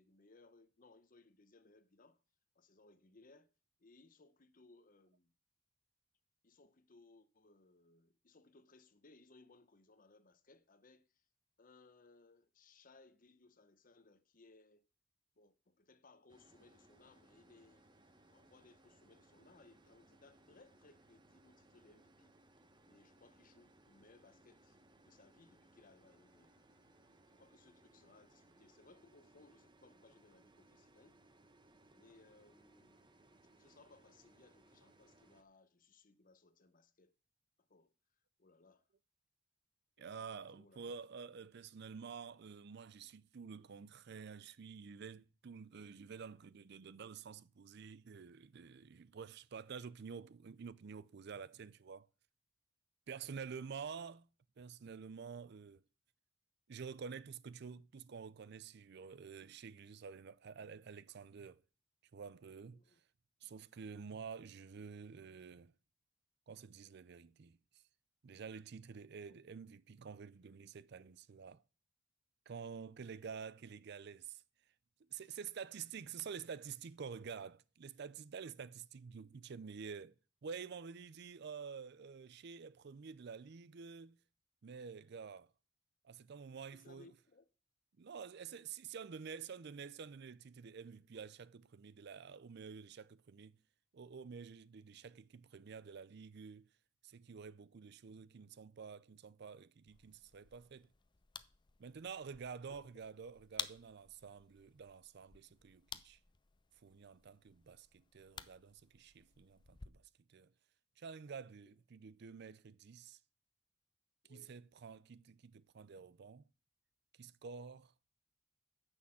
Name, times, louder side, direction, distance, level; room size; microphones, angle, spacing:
voice 1, 0.0-2.2 2.5-3.5 3.8-5.3 6.4-11.3 11.6-14.8 15.4-17.9 18.3-22.4 22.9-26.5 27.3-31.2 31.9-33.0 33.6-37.1 37.6-37.9 38.4-38.9 40.0-40.9 53.2-53.4 62.7-63.0 69.3-69.4 86.7-87.4 102.7-102.9 114.2-114.6, left 3 dB, 45° left, 0.9 m, -65 dB
sound 1, 16.3-35.4, right 2 dB, 25° right, 1.0 m, -67 dB
voice 2, 40.0-52.1 53.1-54.3 54.6-55.8 56.7-61.6 62.1-62.8 63.4-65.7 66.5-67.8 68.2-71.6 72.5-74.4 75.1-80.1 80.4-84.2 84.6-85.5 86.0-87.1 88.0-93.6 93.9-96.7 97.0-100.9 101.8-106.2 106.8-110.0 110.3-110.5 111.0-113.2 114.3-116.4 117.1-117.9, right 6 dB, 55° right, 0.5 m, -49 dB
sound 2, 99.9-109.9, left 6 dB, 25° left, 0.5 m, -53 dB
9.4 x 6.3 x 7.7 m
head